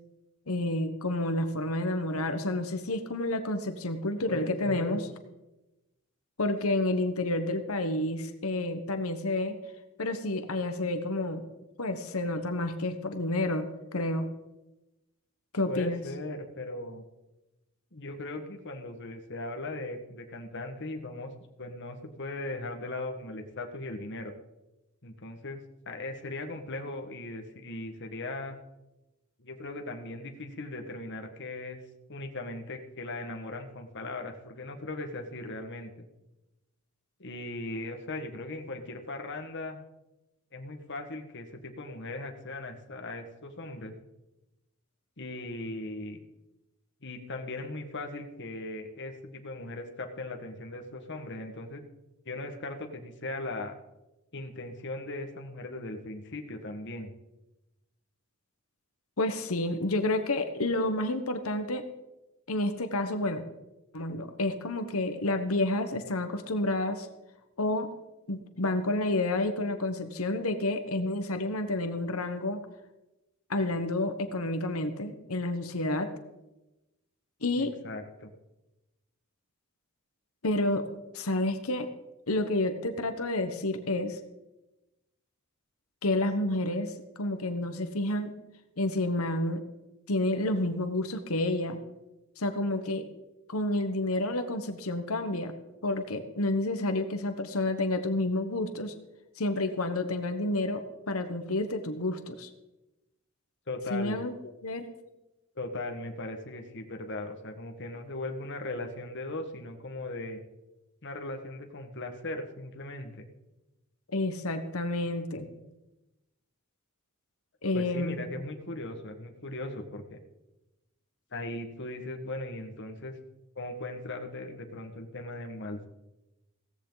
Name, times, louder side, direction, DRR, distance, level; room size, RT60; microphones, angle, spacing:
voice 1, 0.5-5.0 6.4-9.6 10.0-11.5 11.8-14.3 15.5-16.0 59.2-61.9 62.5-63.4 63.9-67.1 67.6-67.9 68.3-72.6 73.5-76.1 77.4-77.7 80.4-80.8 81.1-81.9 82.3-84.2 86.0-86.9 87.2-88.3 88.8-89.6 90.1-91.8 92.4-93.1 93.5-95.5 95.8-98.9 99.4-102.5 103.9-104.3 104.6-104.9 114.1-115.5 117.6-118.3, left 2 dB, 80° left, 8 dB, 1.3 m, -29 dB
voice 2, 4.3-5.0 15.7-17.0 17.9-21.3 21.6-24.3 25.0-25.6 25.8-28.6 29.4-31.8 32.1-35.9 37.2-39.8 40.5-43.9 45.2-46.2 47.0-51.8 52.2-53.8 54.3-57.1 77.6-78.3 103.7-104.2 105.5-110.4 111.0-113.3 117.7-120.2 121.3-123.2 123.5-125.9, left 2 dB, 55° left, 4 dB, 1.8 m, -38 dB
17.0 x 14.5 x 4.1 m, 0.99 s
head